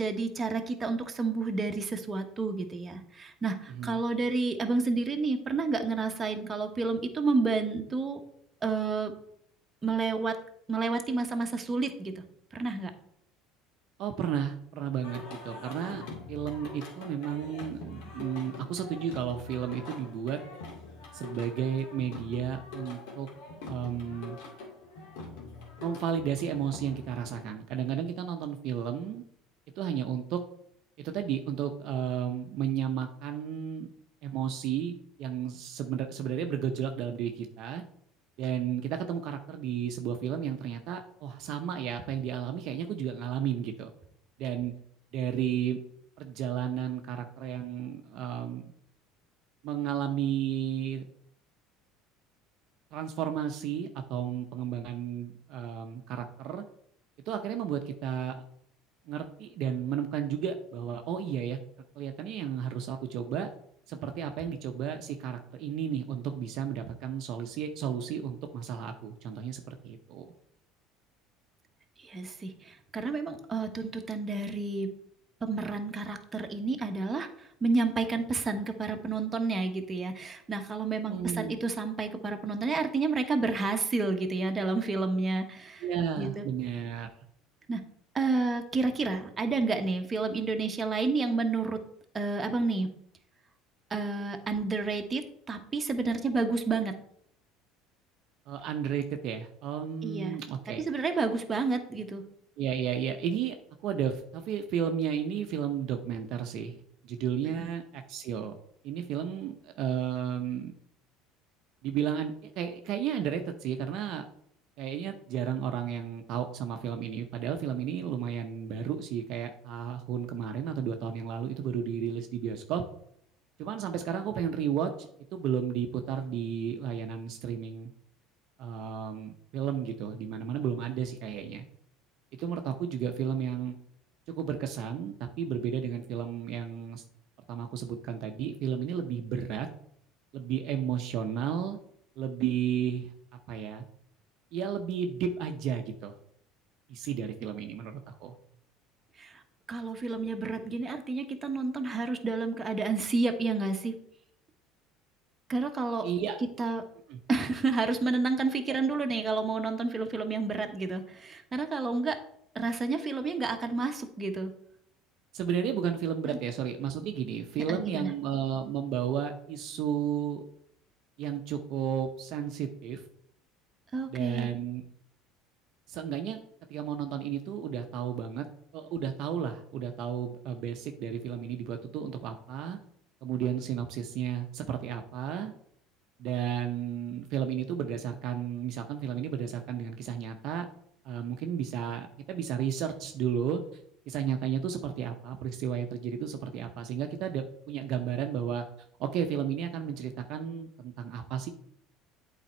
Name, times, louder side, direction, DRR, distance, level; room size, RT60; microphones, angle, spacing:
voice 1, 0.0-8.2 8.6-9.1 9.8-10.4 10.7-12.1 12.5-12.9 72.0-74.9 75.4-85.8 86.2-86.4 87.7-87.8 88.1-91.8 92.1-92.9 93.9-96.9 100.0-100.4 100.9-102.2 149.2-149.4 149.7-153.9 155.5-156.1 156.6-156.8 157.3-162.2 162.5-164.5 167.7-168.1 173.9-174.5, right 3 dB, 25° right, 5 dB, 1.1 m, -30 dB
voice 2, 3.7-4.0 14.0-20.4 21.1-23.3 23.7-24.4 25.8-29.2 29.8-30.4 31.0-33.9 34.2-37.8 38.4-43.9 44.4-44.7 45.1-45.8 46.2-48.6 49.6-51.0 52.9-56.6 57.3-58.4 59.1-61.6 62.0-63.5 63.9-70.3 81.0-81.5 85.8-87.1 98.5-100.8 101.1-101.3 102.6-103.6 103.8-106.8 107.0-108.5 108.8-110.7 111.8-114.2 114.8-122.8 123.6-127.9 128.6-131.7 132.3-133.8 134.3-137.0 137.5-139.7 140.3-141.8 142.2-143.1 143.5-143.9 144.5-146.1 146.9-148.3 156.0-156.4 157.1-157.2 158.7-158.8 165.3-170.4 171.2-173.0 174.1-174.8 175.9-176.4 176.7-178.5 178.7-182.8 183.2-185.5 186.2-190.7 191.0-193.6 194.1-198.6 199.0-201.5, right 9 dB, 60° right, 6 dB, 0.7 m, -33 dB
Singing, 15.0-27.4, left 3 dB, 75° left, 2.2 m, -44 dB
8.2 x 4.2 x 4.4 m, 0.69 s
supercardioid pair, 95°, 0 cm